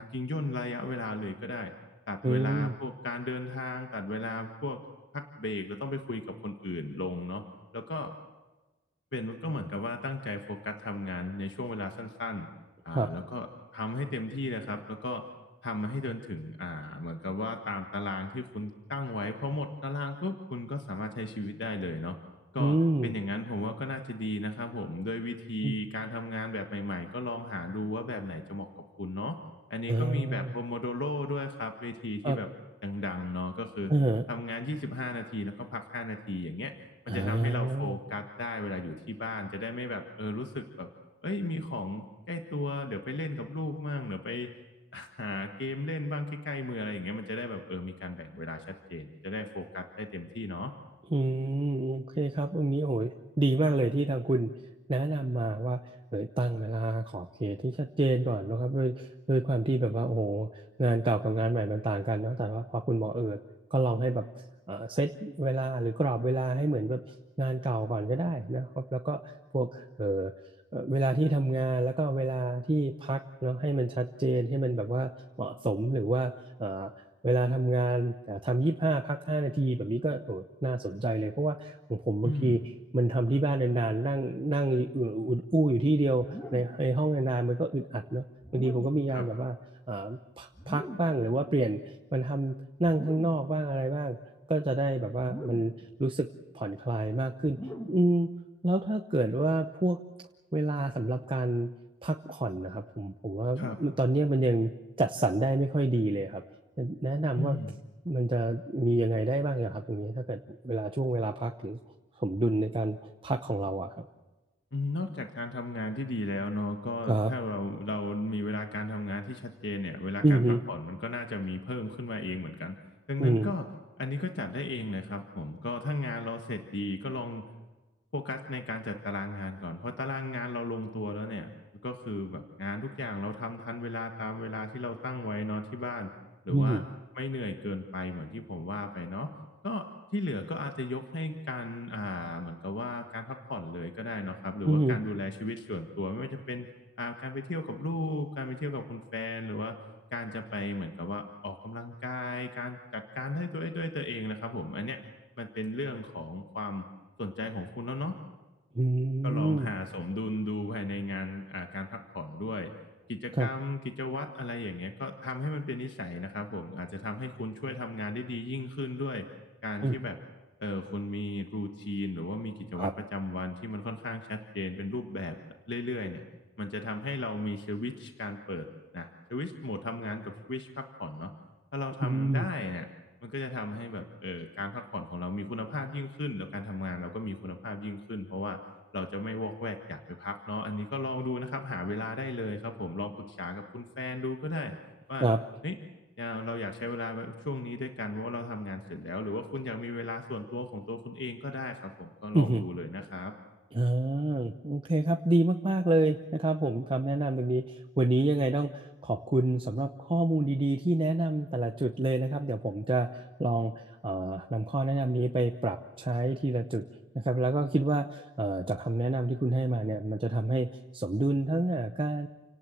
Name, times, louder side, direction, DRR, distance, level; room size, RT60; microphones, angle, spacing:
voice 1, 0.0-1.7 2.1-4.8 5.1-7.4 7.7-8.1 9.1-12.5 12.8-13.5 13.7-15.2 15.6-22.2 22.5-28.7 29.0-29.4 29.7-32.5 32.8-33.9 34.3-36.7 37.0-40.9 41.2-44.5 44.9-50.7 82.2-82.6 89.1-89.3 103.6-103.8 107.3-107.7 114.7-122.8 123.1-123.7 124.0-127.4 128.1-131.5 131.8-136.1 136.4-136.8 137.1-139.3 139.6-146.7 147.0-149.7 150.1-155.0 155.4-156.8 157.2-158.1 159.2-162.7 163.1-169.3 169.6-170.2 170.6-175.4 175.7-176.2 176.6-178.7 178.9-181.3 181.7-182.9 183.2-188.6 188.9-194.7 195.1-195.3 195.6-195.8 196.2-203.3, left 2 dB, 70° left, 4 dB, 1.5 m, -35 dB
voice 2, 2.2-2.7 12.9-13.1 22.6-23.1 25.6-25.7 29.9-30.5 32.2-32.4 33.9-34.3 37.1-38.0 51.1-54.5 54.9-63.4 63.7-64.3 64.7-70.3 70.7-75.1 75.4-76.3 76.6-76.9 77.2-82.6 82.9-88.2 88.5-89.5 89.9-92.5 92.8-94.2 94.5-95.7 96.0-96.3 96.5-97.6 97.9-98.3 98.6-100.0 100.5-101.7 102.0-104.7 105.0-106.4 106.8-107.6 108.1-111.8 112.2-113.0 113.2-114.1 117.1-117.3 120.2-120.6 123.2-123.5 136.5-136.8 144.6-145.0 158.7-159.7 163.3-163.5 169.8-170.0 172.7-172.9 182.0-182.5 195.2-195.4 202.3-202.6 203.7-216.9 217.1-222.3, right 2 dB, 30° right, 7 dB, 0.8 m, -28 dB
sound 1, 86.2-86.9 88.4-89.1 90.5-91.3 92.8-93.5 95.2-95.9 97.4-98.2, equal, 10° left, 2.4 m, -42 dB
29.5 x 18.5 x 7.7 m, 1.1 s
head